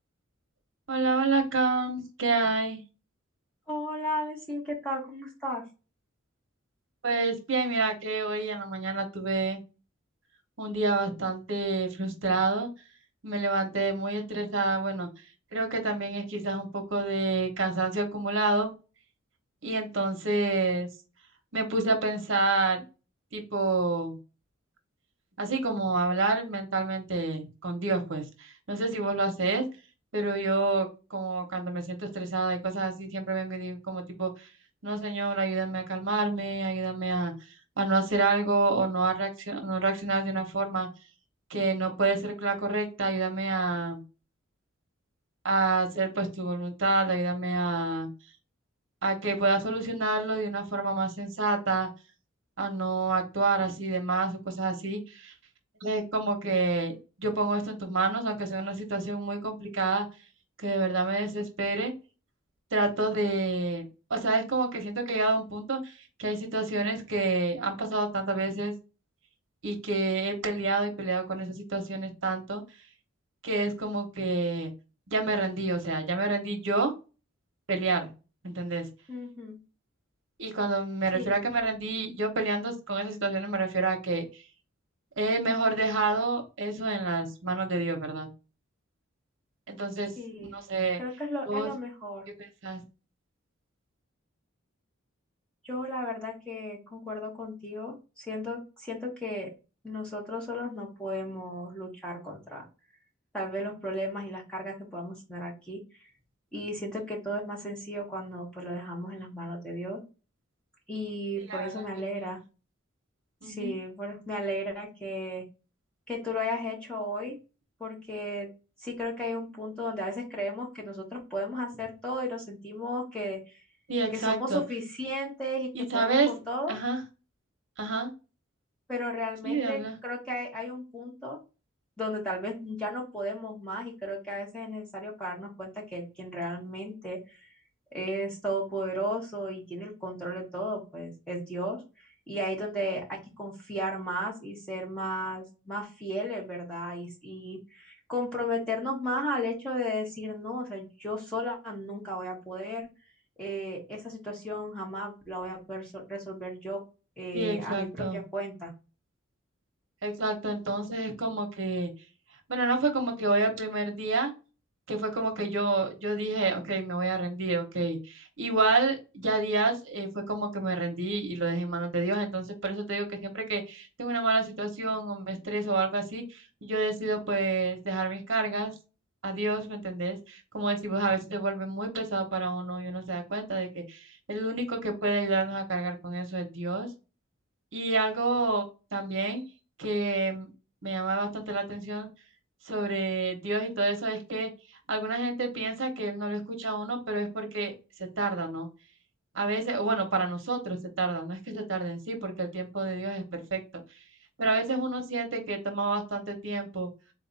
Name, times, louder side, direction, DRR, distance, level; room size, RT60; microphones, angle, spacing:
voice 1, 0.9-2.8 7.0-9.6 10.6-12.7 13.2-15.1 15.5-18.7 19.6-20.9 21.5-22.8 23.3-24.2 25.4-29.6 30.1-34.5 34.8-37.3 37.8-40.9 41.5-44.0 45.4-48.1 49.0-51.9 52.6-55.3 55.8-60.1 60.6-61.9 62.7-63.8 64.1-65.9 66.2-68.7 69.6-72.6 73.4-74.7 75.1-76.9 77.7-78.1 78.4-78.9 80.4-84.4 85.2-88.3 89.7-90.1 90.5-91.0 91.5-91.7 92.4-92.8 111.5-111.8 112.2-112.3 113.4-113.7 123.9-124.6 125.7-126.3 126.7-127.0 127.8-128.1 129.4-129.9 157.3-158.2 160.0-161.9 162.5-164.3 164.9-178.7 179.2-186.9 187.7-189.4 189.8-190.5 190.8-192.1 192.7-194.5 194.9-197.7 198.0-198.7 199.3-203.6 204.4-206.9, right 3 dB, 70° right, 4 dB, 1.0 m, -28 dB
voice 2, 3.7-5.6 79.1-79.6 81.1-81.4 90.2-90.6 91.0-92.2 95.6-99.5 99.8-102.6 103.3-105.8 106.5-110.0 110.9-112.4 113.4-115.4 116.1-117.3 117.8-118.5 118.8-123.4 124.1-126.8 128.9-131.4 132.0-137.2 137.9-141.8 142.3-152.9 153.4-156.8 157.2-158.7, equal, 5° left, -2 dB, 1.5 m, -34 dB
3.9 x 2.6 x 4.0 m, 0.29 s
head